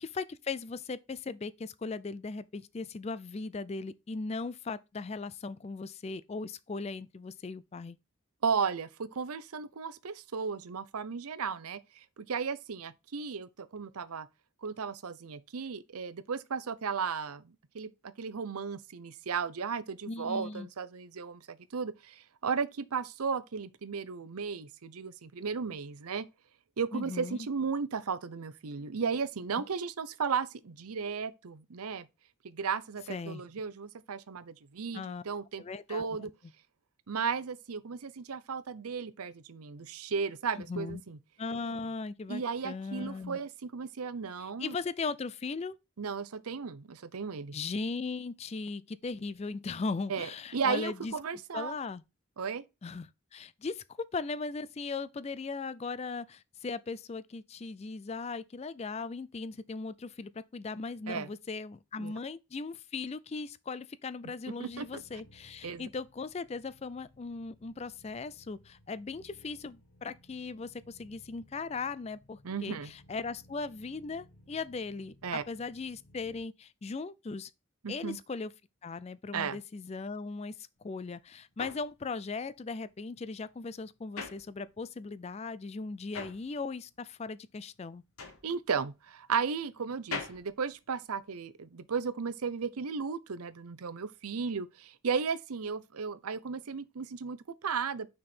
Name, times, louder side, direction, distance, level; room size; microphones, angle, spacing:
voice 1, 0.0-8.0 20.1-20.7 26.9-27.5 33.1-33.4 34.9-35.2 35.6-36.3 40.6-41.0 41.4-43.4 44.4-45.7 47.5-51.1 51.5-52.0 52.8-53.8 54.1-77.5 77.9-78.5 78.8-80.6 80.8-88.0, left 4 dB, 30° left, 0.3 m, -38 dB
voice 2, 8.4-14.3 14.6-26.3 26.8-32.1 32.4-35.6 35.9-36.3 37.1-41.2 42.3-44.7 46.0-47.5 50.1-51.7 52.4-52.6 61.1-61.3 62.0-62.1 64.2-64.3 64.6-65.0 65.6-65.9 72.4-72.9 75.2-75.4 77.8-78.2 79.3-79.6 88.4-98.1, right 5 dB, 90° right, 0.6 m, -35 dB
sound 1, 64.7-76.4, left 1 dB, 65° left, 1.2 m, -60 dB
sound 2, 80.8-85.1 85.4-91.6, left 5 dB, 85° left, 1.8 m, -45 dB
6.2 x 4.4 x 4.3 m
head